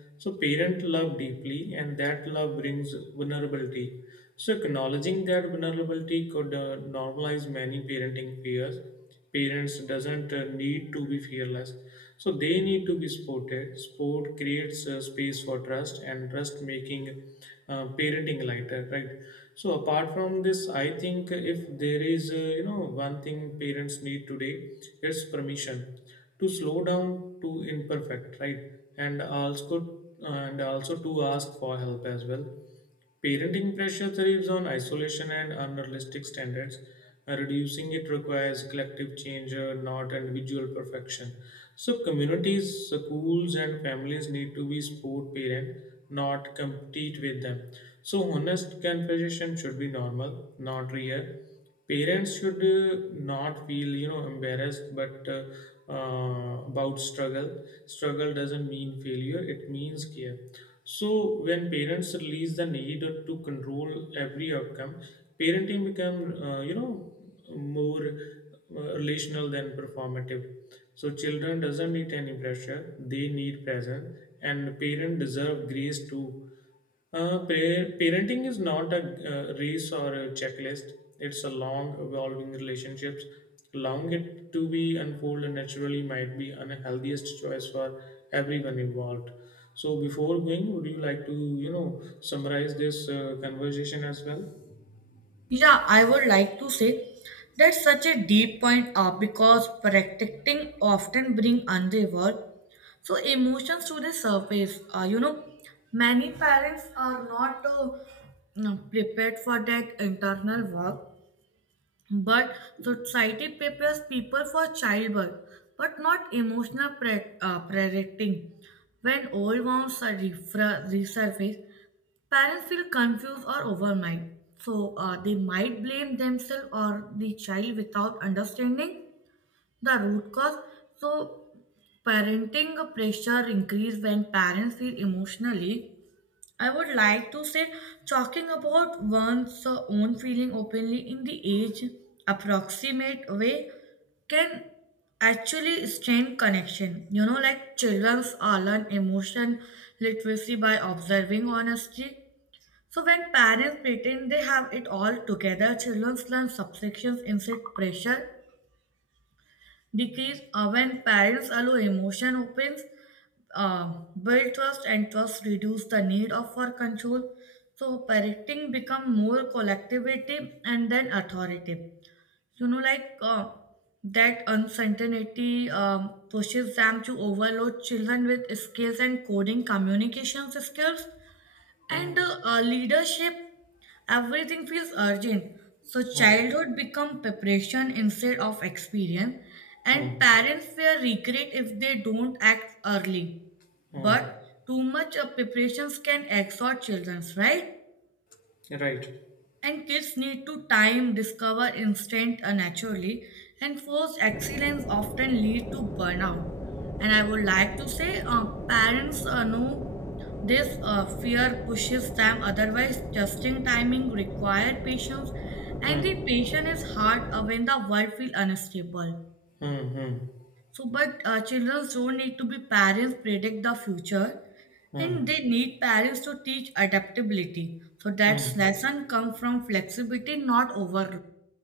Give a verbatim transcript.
So parents love deeply, and that love brings vulnerability. So acknowledging that vulnerability could uh, normalize many parenting fears. Parents doesn't uh, need to be fearless, so they need to be supported. Sport creates a space for trust, and trust making uh, parenting lighter, right? So apart from this, I think if there is uh, you know one thing parents need today, it's permission to slow down to imperfect, right? And also and also to ask for help as well. Parenting pressure thrives on isolation and unrealistic standards. Uh, reducing it requires collective change, uh, not individual perfection. So communities, schools, and families need to be support parent, not compete with them. So honest conversation should be normal, not rare. Parents should uh, not feel you know embarrassed, but uh, uh, about struggle. Struggle doesn't mean failure; it means care. So when parents release the need to control every outcome, parenting become uh, you know more uh, relational than performative. So children doesn't need any pressure; they need presence, and parents deserve grace too. Uh, pa- parenting is not a uh, race or a checklist. It's a long, evolving relationships. Allowing it to be unfold naturally might be unhealthiest choice for everyone involved. So, before going, would you like to, you know, summarize this uh, conversation as well? Yeah, I would like to say that's such a deep point uh, because protecting often bring unresolved so emotions to the surface. Uh, you know, many parents are not uh, you know, prepared for that internal work, but society prepares people for childbirth, but not emotional pre- uh, parenting. When old wounds are refra- resurface, parents feel confused or overwhelmed. So uh, they might blame themselves or the child without understanding the root cause. So parenting pressure increase when parents feel emotionally. I would like to say talking about one's uh, own feeling openly in the age approximate way can actually strain connection. You know, like children uh, learn emotion literacy by observing honesty. So when parents pretend they have it all together, children learn subsections instead pressure decrease uh, when parents allow emotion opens, uh, build trust and trust reduce the need of for control. So parenting become more collectivity and then authority. You know, like uh, that uncertainty um, pushes them to overload children with skills and coding communication skills and uh, uh, leadership. Everything feels urgent, so Hmm. childhood become preparation instead of experience, and Hmm. parents fear regret if they don't act early, Hmm. but too much of preparations can exhaust children, right? Right. And kids need to time discover instant uh, naturally, and forced excellence often lead to burnout. And I would like to say uh, parents uh, know this uh, fear pushes them, otherwise, testing timing require patience, and the Hmm. patience is hard uh, when the world feels unstable. Hmm. Hmm. So, but uh, children don't need to be parents predict the future, and they Hmm. need parents to teach adaptability. So that's Hmm. lesson come from flexibility, not over.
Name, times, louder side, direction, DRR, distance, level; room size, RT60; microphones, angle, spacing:
voice 1, 0.2-3.9 4.4-8.8 9.3-17.1 17.4-28.6 29.0-29.9 30.2-32.5 33.2-36.8 37.0-45.7 46.1-51.3 51.9-67.1 67.4-68.3 68.7-70.4 71.0-74.1 74.4-76.3 77.1-80.8 81.2-83.1 83.7-84.2 84.5-89.2 89.5-94.5 181.9-182.2 186.1-186.4 189.8-190.2 193.9-194.2 195.2-195.3 198.7-199.1 215.9-216.1 219.6-220.2 224.9-225.2 228.3-228.5, left 1 dB, 45° left, 4 dB, 1.9 m, -31 dB
voice 2, 95.5-102.4 103.1-105.4 105.9-108.0 108.6-111.0 112.1-115.4 115.8-118.4 119.0-121.6 122.3-124.2 124.6-128.9 129.8-130.6 131.0-131.3 132.1-135.9 136.6-141.9 142.3-143.6 144.3-144.6 145.2-152.2 152.9-158.3 159.9-162.8 163.5-167.3 167.8-171.8 172.6-173.5 174.0-181.0 181.9-183.4 184.1-185.5 185.9-193.3 194.0-194.3 194.7-197.7 199.6-206.5 207.0-209.9 210.4-219.2 220.8-224.4 225.0-227.7 228.0-231.2, right 4 dB, 85° right, 10 dB, 0.9 m, -26 dB
sound 1, 204.3-217.5, equal, 15° left, 1.0 m, -36 dB
21.0 x 10.0 x 3.9 m, 0.84 s
head